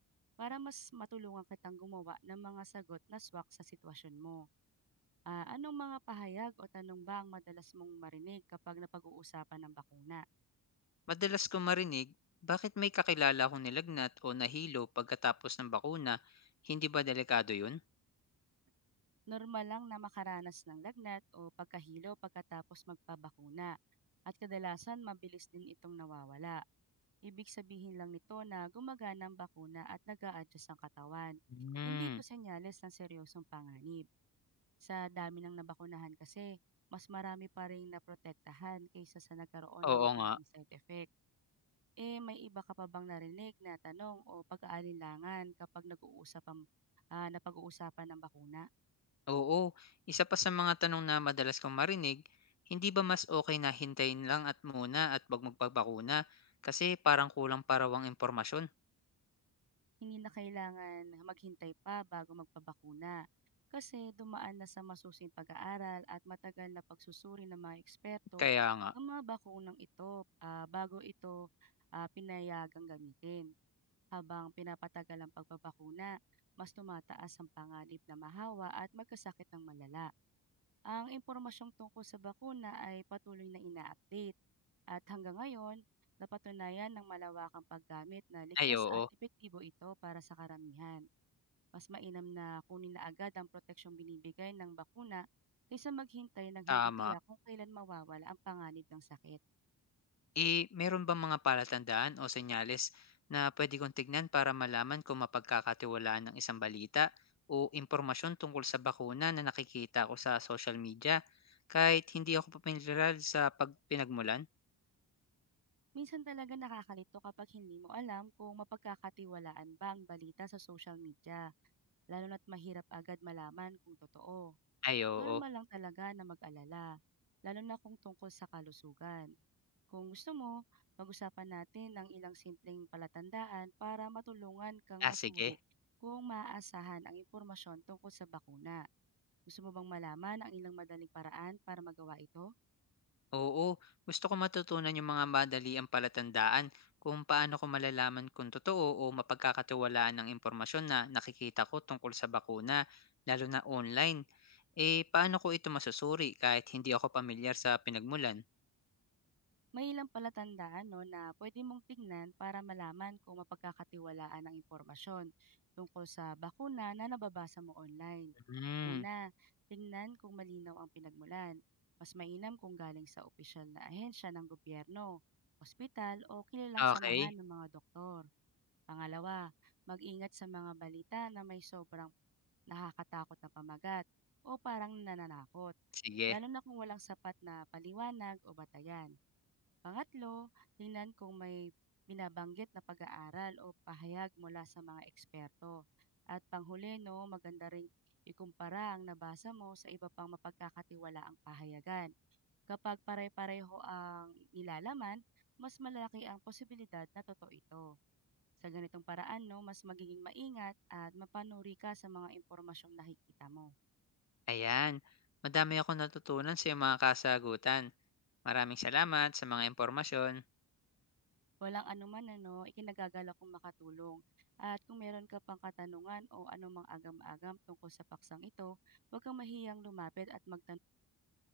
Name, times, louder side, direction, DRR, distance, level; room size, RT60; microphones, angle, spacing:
voice 1, 0.4-4.5 5.2-10.2 19.3-22.2 22.5-23.8 24.4-26.6 27.2-31.4 31.8-34.1 34.8-36.6 36.9-41.1 42.0-46.7 47.1-48.7 60.0-63.3 63.7-68.5 68.9-73.5 74.1-76.2 76.6-80.1 80.8-84.3 84.9-85.8 86.2-89.0 89.4-91.1 91.7-93.5 93.8-95.3 95.7-97.2 97.5-99.4 115.9-121.5 122.1-124.6 125.2-127.0 127.4-129.4 129.9-135.6 136.0-138.9 139.5-142.5 159.7-168.3 168.8-171.6 172.0-175.2 175.6-177.7 177.9-178.3 178.9-182.1 182.7-183.3 183.6-184.0 184.4-185.7 186.3-189.2 189.8-191.7 192.1-195.8 196.3-197.9 198.4-202.1 202.7-205.2 205.6-208.0 208.6-213.7 221.6-224.2 224.6-228.0 228.3-230.8, right 6 dB, 55° right, 2.8 m, -47 dB
voice 2, 11.1-12.1 12.4-16.2 16.6-17.8 31.6-32.2 39.8-40.4 49.3-52.2 52.7-56.3 56.6-58.7 68.4-68.9 88.6-89.1 96.7-97.1 100.4-103.0 103.3-107.1 107.5-111.2 111.7-114.5 124.8-125.4 135.0-135.5 143.3-143.8 144.1-153.0 153.3-154.2 154.8-158.4 168.5-169.0 176.8-177.3 186.0-186.3 214.5-215.0 215.4-217.9 218.4-220.4, left 7 dB, 40° left, 1.0 m, -34 dB
open air
cardioid pair, 65°, 41 cm